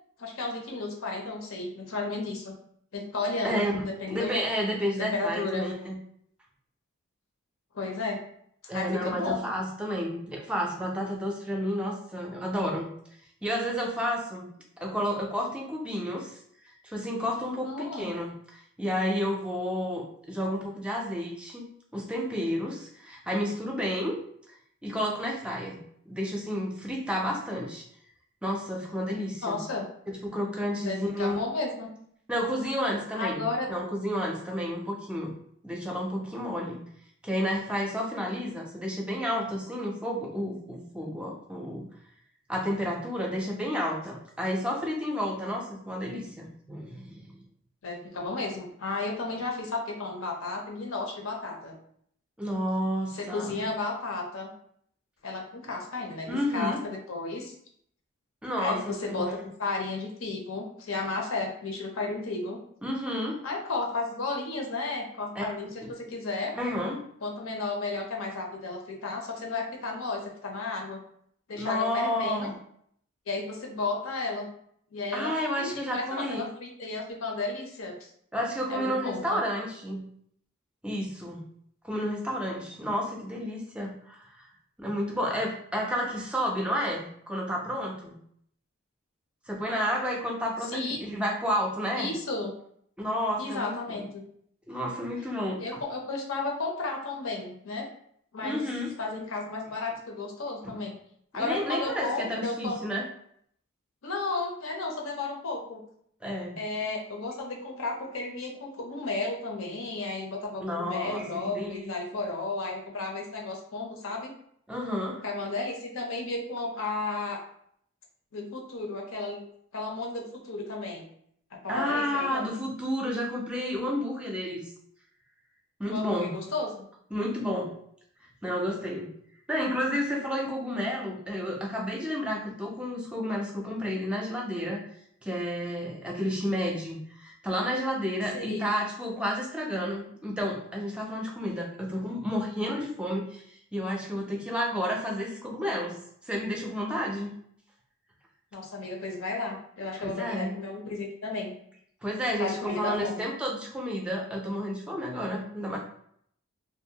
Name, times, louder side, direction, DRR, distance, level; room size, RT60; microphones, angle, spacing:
voice 1, 0.2-2.5 2.9-4.4 5.0-5.6 7.7-8.2 8.6-9.4 17.6-18.0 29.4-29.8 30.8-31.9 33.1-33.7 43.4-43.5 47.8-51.7 53.1-54.5 55.2-57.5 58.6-62.6 63.4-66.5 67.2-71.0 71.5-72.5 73.3-74.5 74.9-78.1 78.7-79.4 90.6-91.0 92.0-92.5 93.4-94.2 95.6-97.9 98.3-98.7 99.0-100.9 101.3-102.8 104.0-105.8 106.6-114.3 115.2-117.4 118.3-119.4 119.7-121.0 121.6-122.5 125.9-126.7 138.3-138.7 148.5-151.5 152.4-153.2, left 3 dB, 75° left, 1 dB, 0.6 m, -33 dB
voice 2, 4.1-6.0 8.7-12.9 13.4-14.5 14.8-16.4 16.8-18.3 18.8-21.7 21.9-24.2 24.8-25.8 26.1-27.8 28.4-29.6 30.1-31.4 32.3-35.4 35.6-36.8 37.2-41.9 42.5-47.2 52.4-53.6 56.3-56.8 58.4-59.4 62.8-63.4 65.4-65.5 65.8-65.9 66.5-67.0 71.5-72.5 75.1-76.5 78.3-80.0 80.8-81.4 81.8-84.3 84.8-88.1 89.5-92.1 93.0-94.0 94.7-95.8 98.4-98.9 100.6-100.7 101.3-103.0 106.2-106.6 110.6-111.9 114.7-115.2 121.7-124.7 125.8-126.3 127.1-127.7 128.4-129.1 129.5-134.8 135.2-143.4 143.7-146.0 146.2-147.3 150.0-150.5 152.0-155.8, equal, 5° right, -1 dB, 0.4 m, -31 dB
2.6 x 2.1 x 2.7 m, 0.67 s
head